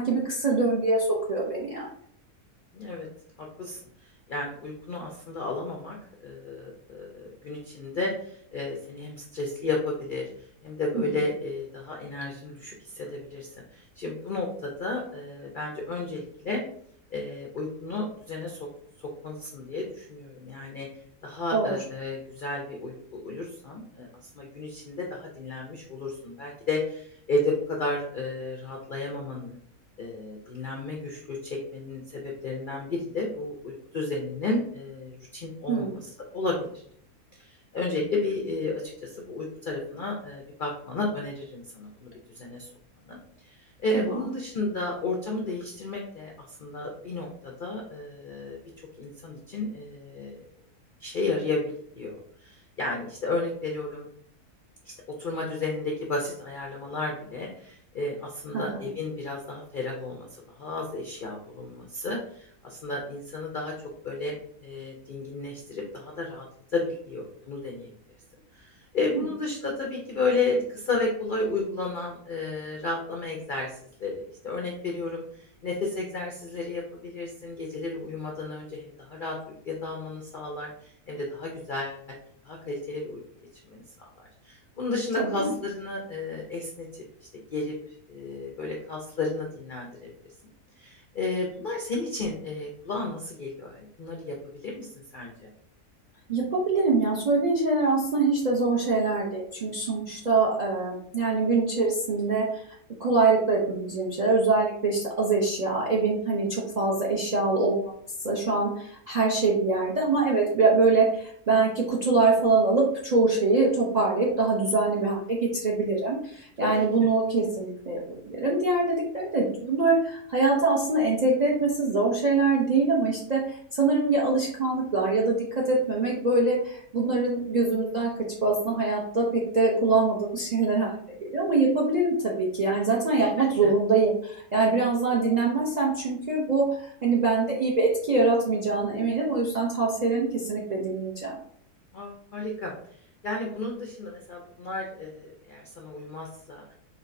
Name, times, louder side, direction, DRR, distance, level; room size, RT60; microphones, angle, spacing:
voice 1, 0.0-1.9 10.9-11.0 21.5-21.8 35.7-35.9 43.9-44.2 58.5-58.9 69.1-69.2 85.2-85.5 96.3-102.6 103.0-107.8 108.2-125.4 125.7-128.1 128.4-141.4, right 3 dB, 65° right, -3 dB, 0.4 m, -24 dB
voice 2, 2.7-3.1 3.4-3.8 4.3-10.3 10.6-16.6 17.1-18.6 19.2-20.9 21.2-29.6 30.0-36.0 36.3-36.7 37.3-42.7 43.1-48.6 49.0-50.4 51.0-52.2 52.4-54.1 54.8-54.9 55.2-60.3 60.6-63.7 64.0-64.3 64.6-66.4 66.7-67.9 68.5-79.4 79.6-82.2 82.4-83.2 83.7-86.9 87.5-87.7 88.1-90.1 90.8-94.9 95.1-95.5 116.6-116.9 133.2-133.7 141.9-142.7 143.2-146.6, left 2 dB, 75° left, 0 dB, 0.4 m, -33 dB
4.4 x 3.0 x 2.6 m, 0.64 s
omnidirectional pair, 1.6 m